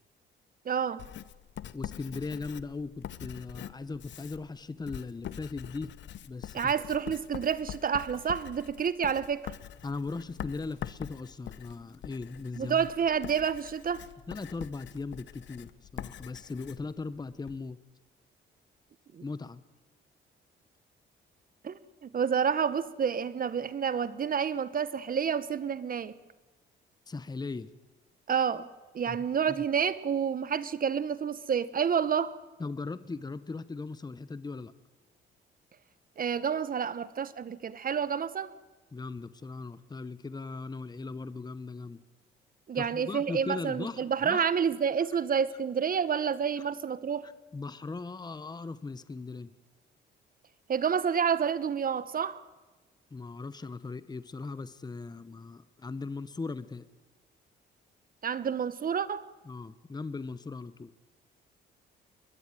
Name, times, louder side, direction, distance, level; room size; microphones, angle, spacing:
voice 1, 0.6-1.0 6.5-9.5 12.6-14.1 19.1-19.2 21.6-26.1 28.3-28.7 28.9-32.4 36.2-38.5 42.7-47.3 50.7-52.4 58.2-59.3, right 7 dB, 45° right, 1.2 m, -29 dB
Writing, 1.0-17.6, left 11 dB, 65° left, 0.9 m, -44 dB
voice 2, 1.7-5.9 6.2-6.7 9.8-12.9 14.3-17.8 19.2-19.6 27.1-27.7 29.1-29.2 29.5-29.6 32.6-34.7 38.9-42.0 42.7-44.4 46.6-46.7 47.2-49.5 53.1-56.9 59.4-60.9, left 3 dB, 20° left, 1.0 m, -39 dB
21.5 x 21.5 x 9.2 m
cardioid pair, 90°, 20 cm